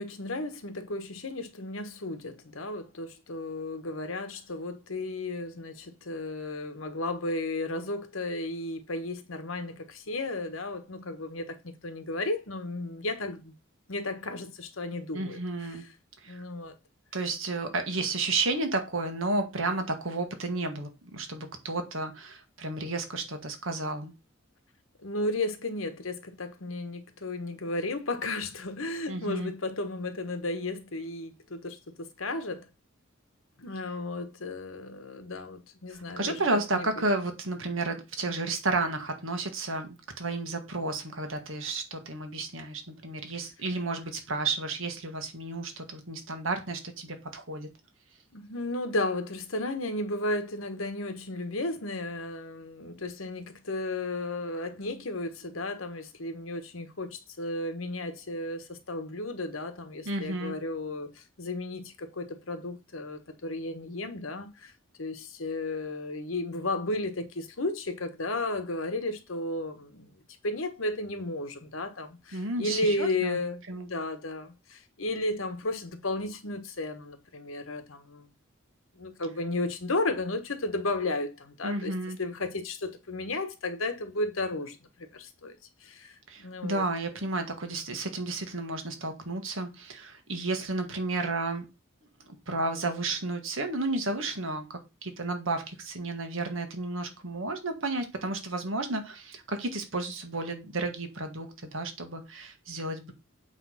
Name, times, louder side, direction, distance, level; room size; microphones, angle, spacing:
voice 1, 0.0-13.5 13.9-15.7 16.3-16.7 17.7-17.8 25.0-32.7 33.6-36.9 48.3-64.7 65.0-78.3 79.0-81.9 82.2-86.8, left 2 dB, 80° left, 1.3 m, -34 dB
voice 2, 15.1-15.8 16.2-16.4 17.1-24.1 29.1-29.5 35.9-39.9 40.2-47.7 60.0-60.6 72.3-73.4 73.7-73.9 81.6-82.2 86.3-91.7 92.2-103.1, right 2 dB, 70° right, 1.7 m, -32 dB
8.3 x 3.4 x 5.7 m
head